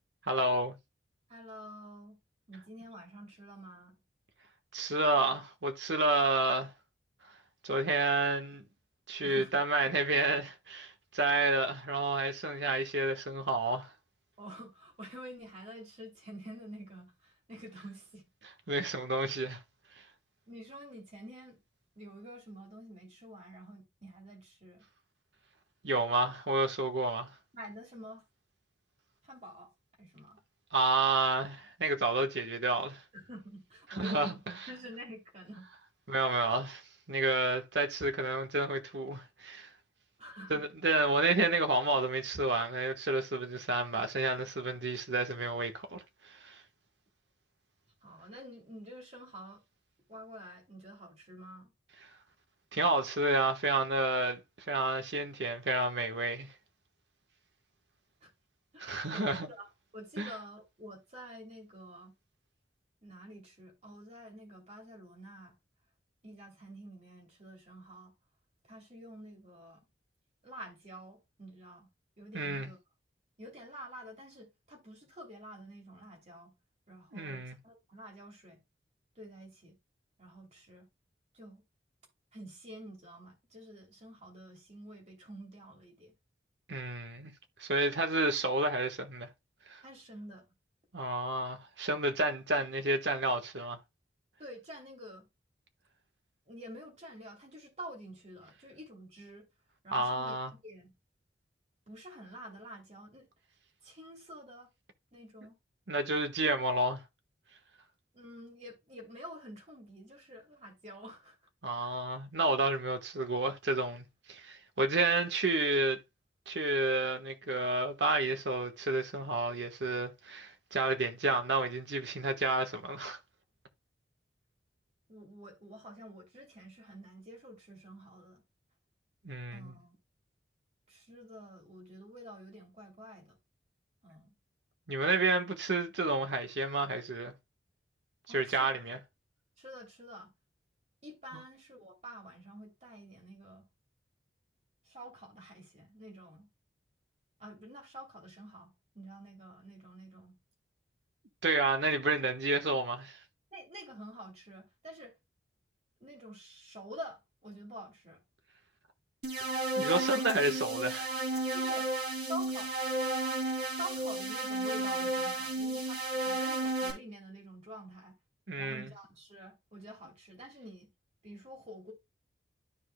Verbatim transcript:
Hello，Hello，你今天晚上吃了吗？吃了，我吃了，昨天去丹麦那边摘的，然后还剩下一些的生蚝，哦，我以为你还在吃前天的那个那个东西。那个什么东西？你说你前天有一个什么东西没吃完，然后你还在吃，有吗？我有说过吗？买的什么汉堡还是什么？啊，那个早都解决掉了，我以为就是那个呢。没有没有，那个再吃可能真的会吐，真的，真的，我那天那个黄堡都没吃完，可能就吃了四分之三吧，剩下的四分之一实在是没有胃口了。好，那你你这个生蚝挖过来，你觉得好吃吗？挺好吃的呀，非常的非常的鲜甜，非常美味。我记得我记得我在那个哪里吃？哦，我在那个巴塞罗那一家餐厅里面吃的生蚝，它是用那个辣椒，你知道，有点那嗯个有点辣辣的，但是它不是特别辣的那种辣椒，然后加嗯，辣椒水兑在一起，然后吃，就很鲜，你知道吗？就是生蚝的腥味被冲掉了一点，嗯，所以它是熟的还是生的？它是生的。啊，生的蘸蘸那些蘸料吃吗？对，蘸那个也没有蘸料，它就是倒进去的，就是一种汁，然后上面有一啊，点不是很辣的辣椒，那青色的那种，那就是芥末咯。嗯，也也没有很冲鼻，就是辣椒。啊，那我倒是没有吃过这种。我之前去去那个巴黎的时候吃的生蚝也是加了点酱，但我已经记不清它加了什么了。我我我好像我之前是很难接受吃生蚝的，嗯，嗯，吃的我觉得味道有点怪怪的，嗯，你们那边不吃这种海鲜吗？还是就是哦吃的家里面？吃的吃的，一般是我爸晚上会带一点那个烧烤的海鲜那种啊，不是那烧烤的生蚝，你知道那个那种那种，对啊，那你不是能接受吗？那那个很好吃，但是那种熟的我觉得不好吃，你说生的还是熟的？就是烧烤烧烤的那种味道的生蚝，就是它还在那个壳里面的那种状态，然后你这嗯，样吃，我觉得好吃，但是你比如说火锅。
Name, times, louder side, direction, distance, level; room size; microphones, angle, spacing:
voice 1, 0.3-0.7 4.7-6.7 7.6-8.6 9.1-13.9 18.7-19.6 25.8-27.3 30.7-33.0 33.9-34.3 36.1-36.8 37.1-39.7 40.5-46.6 52.7-54.4 54.7-56.5 58.8-59.5 60.2-60.3 72.3-72.7 77.1-77.6 86.7-87.3 87.6-89.3 89.7-89.8 90.9-93.8 99.9-100.5 105.9-107.0 111.6-116.0 116.5-123.2 129.2-129.7 134.9-137.3 138.3-139.0 141.3-141.4 151.4-153.2 159.8-161.1 168.5-168.9, right 2 dB, 90° right, 1.3 m, -30 dB
voice 2, 1.3-2.2 2.5-4.0 9.2-9.6 14.4-18.3 20.5-21.6 22.0-24.8 27.5-28.2 29.2-29.7 30.0-30.4 33.1-34.4 34.7-35.7 40.2-40.7 48.0-49.6 50.1-51.7 58.2-58.3 58.7-62.1 63.0-65.6 66.2-68.1 68.7-69.9 70.4-71.9 72.2-72.8 73.4-76.5 76.9-78.6 79.1-79.8 80.2-80.9 81.3-81.6 82.3-86.1 89.8-90.4 94.4-95.3 96.5-99.4 99.8-100.3 100.6-100.9 101.9-103.3 103.8-104.7 105.1-105.5 108.1-111.4 111.8-112.0 125.1-128.4 129.5-130.0 130.9-133.4 134.0-134.3 138.3-138.8 139.6-140.3 141.0-143.7 144.8-146.5 147.4-150.4 153.5-155.1 156.0-158.2 161.5-161.9 162.2-162.7 163.6-168.1 168.6-170.9 171.2-171.9, equal, 40° right, 2.9 m, -48 dB
sound 1, 159.2-166.9, right 2 dB, 65° right, 2.8 m, -33 dB
12.5 x 4.9 x 2.2 m
head